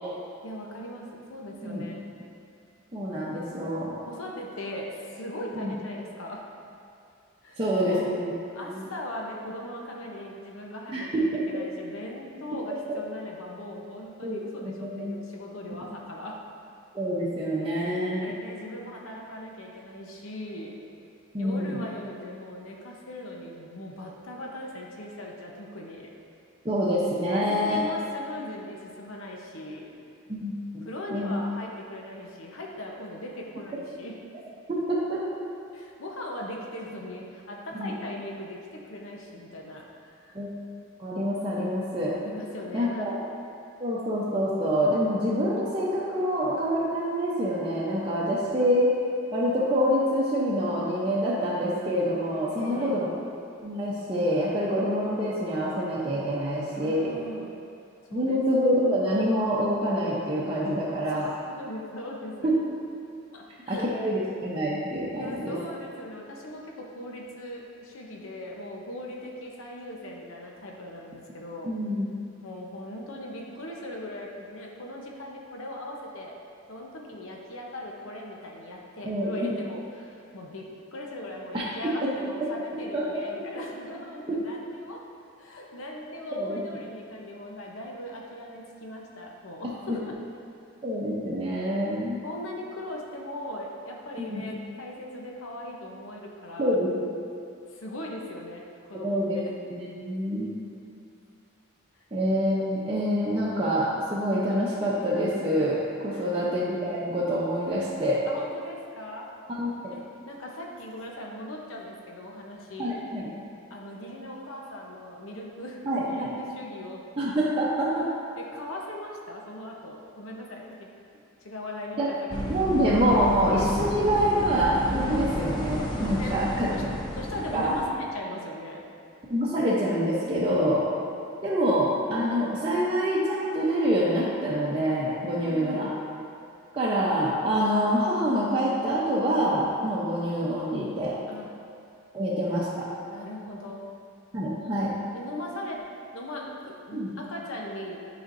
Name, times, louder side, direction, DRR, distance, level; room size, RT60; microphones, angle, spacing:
voice 1, 0.4-2.0 4.1-6.4 7.4-8.1 8.5-16.4 17.7-17.8 18.1-20.8 21.4-26.1 27.2-29.9 30.8-34.2 35.7-40.4 42.2-43.2 52.5-53.0 56.7-57.5 58.1-58.4 61.1-62.5 63.3-63.9 65.2-71.7 72.4-76.4 76.7-85.0 85.4-90.2 92.2-96.8 97.7-99.5 102.0-102.1 106.1-106.4 108.3-109.3 109.9-113.0 113.7-117.0 118.3-120.9 121.4-122.4 126.2-126.4 126.7-126.8 127.1-128.8 135.2-136.0 141.3-141.5 143.1-143.8 145.1-145.8 146.1-148.0, left 1 dB, 75° left, -1 dB, 0.8 m, -39 dB
voice 2, 2.9-3.9 5.6-5.7 7.6-8.9 10.9-11.6 14.2-14.4 14.8-15.1 16.9-18.3 21.3-21.8 26.6-27.8 30.3-30.5 31.1-31.3 34.7-35.4 37.7-37.9 40.3-40.5 41.0-42.2 42.7-43.2 43.8-48.9 49.3-53.1 53.6-57.1 58.1-61.3 62.4-62.5 63.7-65.5 71.6-72.1 79.0-79.5 81.5-81.6 82.9-83.4 86.4-86.6 89.9-90.0 90.8-92.2 94.2-94.4 96.6-96.9 98.9-99.4 99.7-100.5 102.1-108.2 109.6-110.0 112.8-113.3 115.8-116.3 117.2-118.1 122.0-122.1 122.5-126.7 127.5-127.7 129.3-130.9 131.4-135.9 136.7-141.1 142.1-142.9 144.3-144.9 146.9-147.1, equal, 25° right, -9 dB, 0.7 m, -26 dB
sound 1, 122.3-127.9, equal, 20° left, 0.5 m, -32 dB
9.2 x 5.1 x 2.6 m, 2.6 s
head